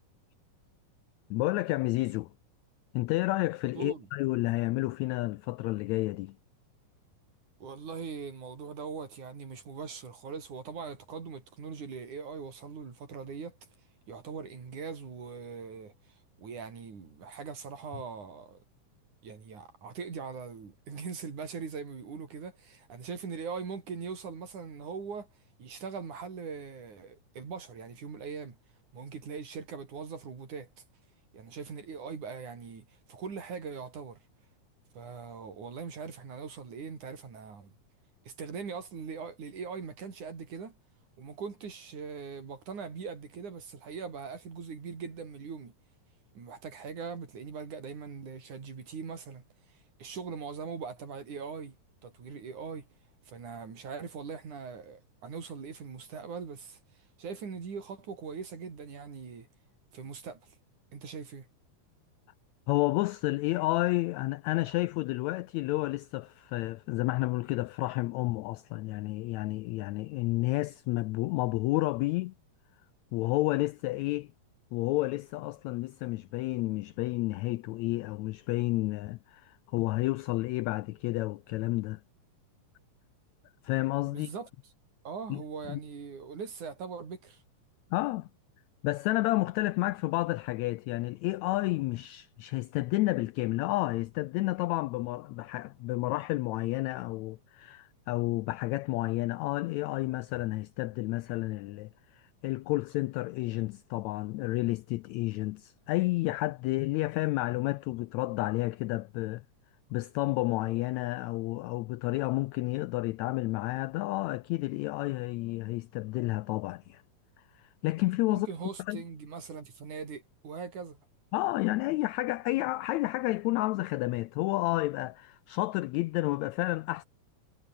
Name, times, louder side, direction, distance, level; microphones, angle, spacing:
voice 1, 1.3-2.3 2.9-6.3 62.7-72.3 73.1-74.3 74.7-82.0 83.6-84.3 85.3-85.8 87.9-88.3 88.8-109.4 109.9-117.0 117.8-118.5 118.9-119.0 121.3-127.0, left 19 dB, 85° left, 1.6 m, -30 dB
voice 2, 3.7-4.1 7.6-13.6 14.1-15.9 16.4-18.6 19.2-25.3 25.6-28.6 28.9-30.7 31.3-34.2 35.0-37.7 38.3-40.7 41.2-45.7 46.4-49.4 50.0-51.8 52.0-52.9 53.3-56.8 57.2-59.5 59.9-60.6 60.9-61.5 84.1-84.5 85.1-87.4 118.3-121.0, right 5 dB, 65° right, 5.5 m, -41 dB
omnidirectional pair, 3.7 m